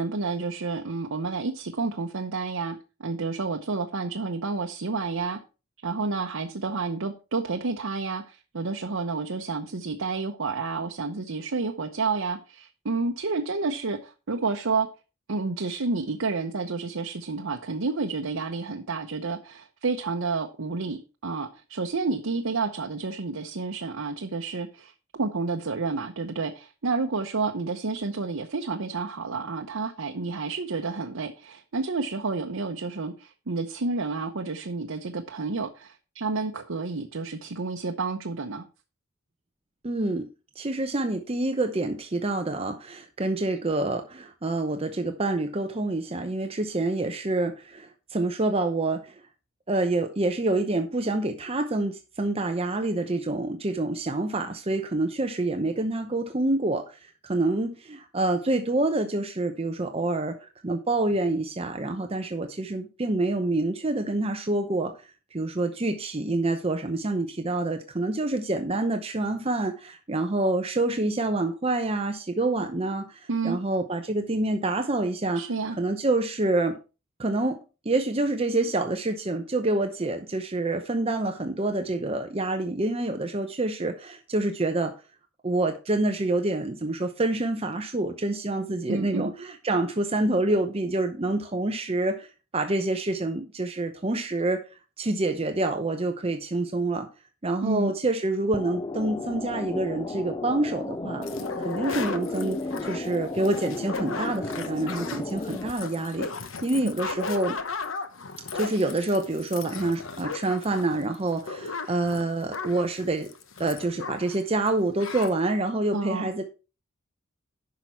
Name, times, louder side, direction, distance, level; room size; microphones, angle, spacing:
voice 1, 0.0-5.4 5.8-14.9 15.3-38.7 73.3-73.6 75.4-75.8 88.9-89.3 97.6-97.9 106.8-106.9 115.9-116.3, right 4 dB, 80° right, 0.8 m, -30 dB
voice 2, 39.8-40.3 40.6-49.2 49.7-64.9 65.3-75.4 75.8-76.8 77.2-77.6 77.8-84.9 85.4-92.3 92.5-94.6 95.0-97.1 97.4-101.3 101.6-102.6 102.9-106.3 106.6-107.6 108.5-113.3 113.6-116.4, right 2 dB, 30° right, 0.7 m, -27 dB
sound 1, 98.5-105.7, left 2 dB, 20° left, 0.4 m, -34 dB
sound 2, 101.2-114.4 114.7-114.8 115.0-115.3, left 4 dB, 70° left, 1.0 m, -36 dB
10.5 x 5.8 x 4.6 m
head